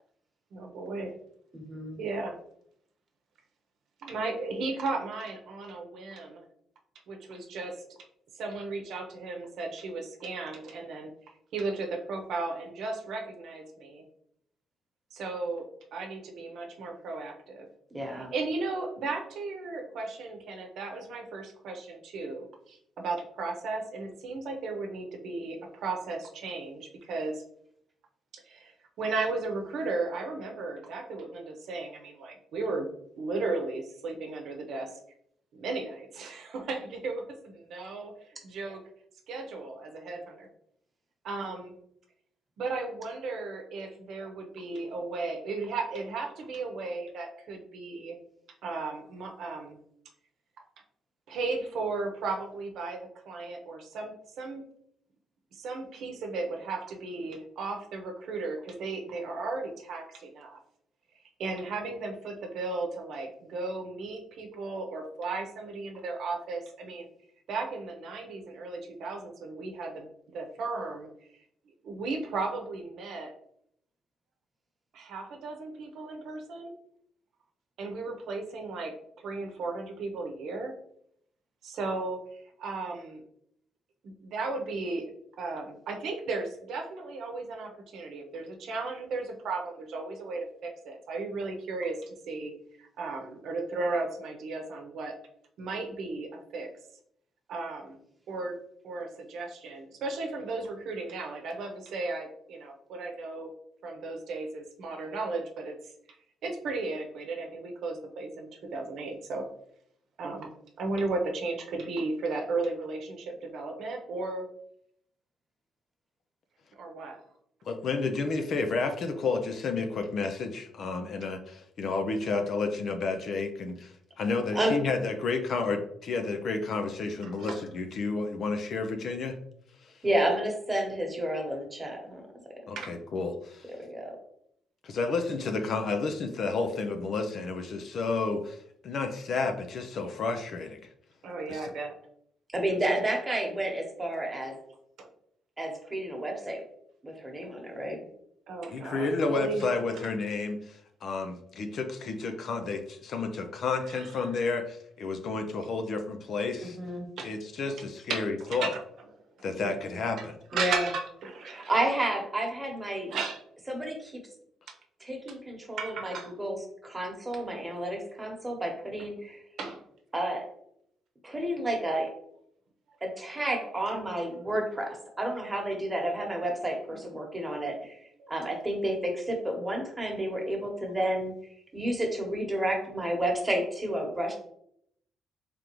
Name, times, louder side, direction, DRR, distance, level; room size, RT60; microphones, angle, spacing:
voice 1, 0.5-1.1 2.0-2.4 4.0-6.4 7.1-7.8 8.3-14.0 15.1-17.7 18.1-27.4 28.5-32.9 33.2-34.9 35.5-38.8 39.3-40.5 41.2-41.8 42.6-48.2 48.6-49.8 51.3-54.6 55.5-60.6 61.4-67.1 67.5-71.1 71.8-73.3 74.9-76.7 77.8-79.0 79.2-80.7 81.6-83.2 84.0-85.1 85.4-92.5 92.8-95.2 95.6-96.7 97.5-98.0 98.3-98.6 98.8-103.5 103.8-105.8 106.4-109.5 110.2-110.5 110.8-114.5 116.8-117.2 127.5-127.6 132.7-132.9 141.2-142.0 145.0-145.1 148.5-149.7 153.8-154.1 157.2-157.3 157.6-157.7 158.1-158.8 159.4-159.8 160.2-161.7 163.1-163.4 165.8-166.3 169.6-169.8 176.9-177.0 178.2-178.3, right 3 dB, 75° right, 3 dB, 0.8 m, -35 dB
voice 2, 1.7-2.0 17.9-18.3 124.5-124.8 130.0-132.2 133.7-134.2 142.5-144.5 145.6-146.6 147.0-148.0 156.6-157.1 160.5-160.8 161.5-163.1 163.7-164.2 165.0-166.6 166.8-169.4 170.1-170.5 171.2-172.1 173.0-178.0 178.3-181.3 181.7-184.4, right 1 dB, 20° right, 1 dB, 1.2 m, -31 dB
voice 3, 117.6-129.4 129.8-129.9 132.7-133.7 134.8-138.6 138.8-140.8 141.5-141.7 148.7-156.8 157.2-158.7 159.4-160.3, left 3 dB, 60° left, 6 dB, 0.5 m, -31 dB
3.7 x 3.5 x 3.0 m, 0.71 s
cardioid pair, 90°, 0 cm